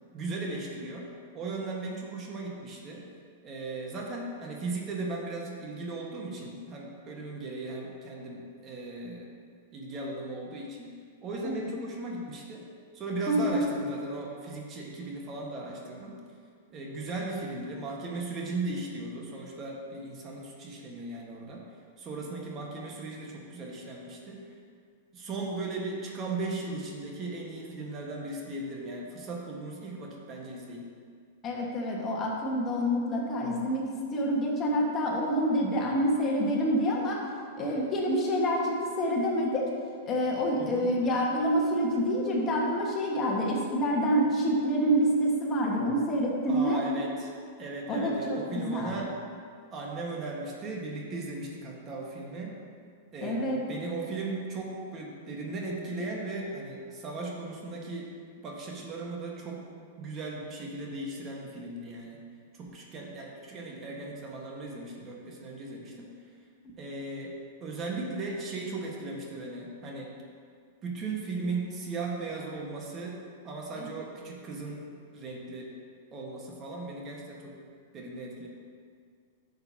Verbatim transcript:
güzel eleştiriyor. O yönden benim çok hoşuma gitmişti. Ee, zaten hani fizikte de ben biraz ilgili olduğum için hem bölümüm gereği hem kendim e, ilgi alanım olduğu için. O yüzden benim çok hoşuma gitmişti. Sonra Hı biraz daha hı. araştırdım zaten o fizikçi ekibini falan da araştırdım. Ee, güzel bir filmdi. Mahkeme sürecini de işliyordu. Sonuçta bir insanlık suçu işleniyor yani orada. Sonrasındaki mahkeme süreci de çok güzel işlenmişti. Son böyle bir çıkan beş yıl içindeki en iyi filmlerden birisi diyebilirim. Yani fırsat bulduğunuz ilk vakit bence izleyin. Evet evet, o aklımda, onu mutlaka izlemek istiyorum. Geçen hatta oğlum dedi anne seyredelim diye ama e, yeni bir şeyler çıktı, seyredemedik. E, o Hı hı. e, yargılama süreci deyince bir de aklıma şey geldi. Eskilerden Schindler'in Listesi vardı. Onu seyrettin Aa mi? evet. Evet O evet da evet. O çok film bana güzel. annem önermişti. Birlikte izlemiştik hatta o filmi. Ee, Evet. beni o film çok böyle derinden etkileyen ve hani savaş konusundaki bakış açılarımı da çok güzel bir şekilde değiştiren bir filmdi yani. Çok küçükken, yani küçükken değil, ergenlik zamanlarında izlemiştim. dört beş sene önce izlemiştim. Ee, özellikle şey çok etkilemişti beni. Hani bütün filmin siyah beyaz olması ama sadece o küçük kızın renkli olması falan beni gerçekten çok derinden etkiledi.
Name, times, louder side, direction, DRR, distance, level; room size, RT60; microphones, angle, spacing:
voice 1, 0.1-1.1 1.3-3.1 3.4-9.3 9.7-10.9 11.2-12.6 12.9-16.2 16.7-21.7 22.0-24.4 25.1-30.9 40.6-40.9 46.5-47.3 47.6-49.1 49.7-52.5 53.1-53.4 53.7-58.1 58.4-59.6 60.0-62.2 62.5-66.1 66.8-67.3 67.6-70.1 70.8-74.8 75.1-75.7 76.1-77.6 77.9-78.5, right 2 dB, 30° right, -2 dB, 1.5 m, -37 dB
voice 2, 13.3-13.7 31.4-37.2 37.6-39.6 40.1-46.8 47.9-48.9 53.2-53.6 73.8-73.9, equal, 30° left, -2 dB, 1.7 m, -27 dB
11.0 x 6.8 x 2.9 m, 2.1 s
hypercardioid pair, 105°, 0 cm